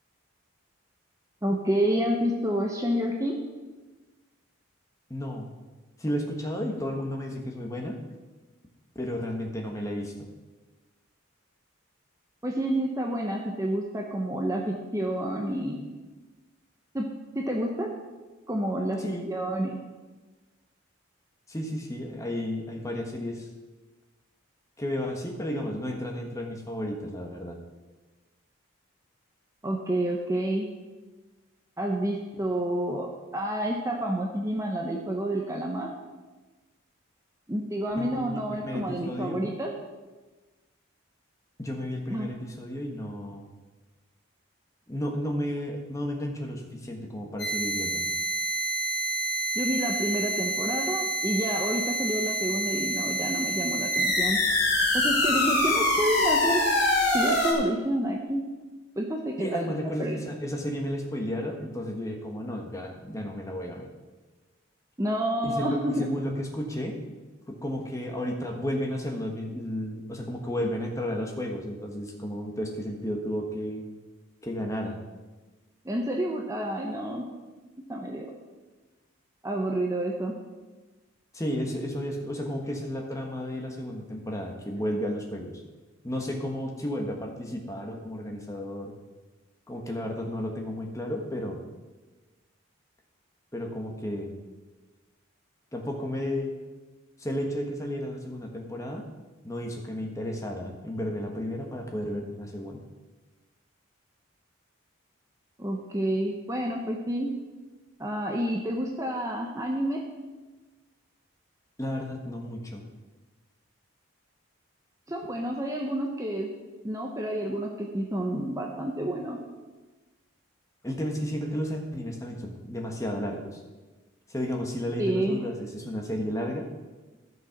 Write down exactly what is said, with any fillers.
Ok, ¿has visto Stranger Things? No, sí la he escuchado y todo el mundo me dice que es muy buena, pero realmente no me la he visto. Pues sí, sí está buena si te gusta como la ficción y... ¿tú- ¿Sí te gusta? Como la Sí, ficción. y- sí, sí, sí, hay, hay varias series que veo así, pero digamos, no entran dentro de mis favoritas, la verdad. Ok, ok. ¿Has visto... Ah, esta famosísima, la del juego del calamar? Digo, a mí Me vi no, el no es primer como de mis episodio, favoritas. yo me vi el primer No. episodio y no, no, no me, no me enganchó lo suficiente como para seguir viéndola. Yo vi la primera temporada y ya, ahorita salió la segunda y no, ya no me llamó la atención. O sea, es que dije, ¿qué más pueden hacer si ya todo lo hicieron aquí? Pues no sé qué Sí, además tanto me recuerda que perdí. esa, esa serie me la spoilearon, entonces yo dije, como no, ya, ya no me la voy a ver. Y, No, segu- y según lo que escuché, fue como que ahorita vuelven a hacer los, mi- l- o sea, como que vuelven a entrar a los juegos, entonces, como, entonces, ¿qué sentido tuvo que, que ganaran? en serio, ay, no, está medio aburrido eso. Sí, es- eso es, o sea, como que esa es la trama de la segunda temporada, que vuelve a los juegos. No sé cómo, si vuelve a participar o como organizador, como que la verdad no lo tengo muy claro, pero, pero como que tampoco me, o sea, el hecho de que saliera la segunda temporada no hizo que me interesara en verme la primera para poder verme la segunda. Ok, bueno, pues sí. Ah, ¿y te gusta anime? La verdad, no mucho. Son buenos, hay algunos que no, pero hay algunos que sí son bastante buenos. El tema es que siento que los animes también son demasiado largos. O sea, digamos, si La Ley de los Sí, Audaces es una serie larga,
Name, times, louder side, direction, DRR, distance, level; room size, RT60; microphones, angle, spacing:
voice 1, 1.4-3.3 12.4-15.9 16.9-17.1 17.3-17.9 18.5-19.8 29.6-30.7 31.8-33.1 33.3-35.9 37.5-39.7 42.1-42.3 49.5-54.4 54.9-56.6 57.1-58.4 59.0-59.7 60.0-60.2 65.0-66.1 75.8-77.2 77.9-78.3 79.4-80.3 105.6-107.3 108.0-110.0 115.1-116.5 116.8-119.4 125.0-125.4, right 1 dB, 15° right, 1 dB, 0.8 m, -29 dB
voice 2, 5.1-5.5 6.0-8.0 8.9-10.3 19.0-19.3 21.5-23.5 24.8-27.6 38.0-39.4 41.6-43.5 44.9-48.1 59.4-63.9 65.4-67.0 67.5-73.8 74.4-75.0 81.3-85.6 86.0-88.9 89.7-91.6 93.5-94.3 95.7-96.5 97.2-99.1 99.4-102.8 111.8-112.8 120.8-123.6 124.3-126.7, equal, 15° left, 2 dB, 1.3 m, -33 dB
sound 1, 47.4-57.5, equal, 50° left, 2.8 m, -26 dB
13.0 x 6.3 x 5.9 m, 1.2 s
head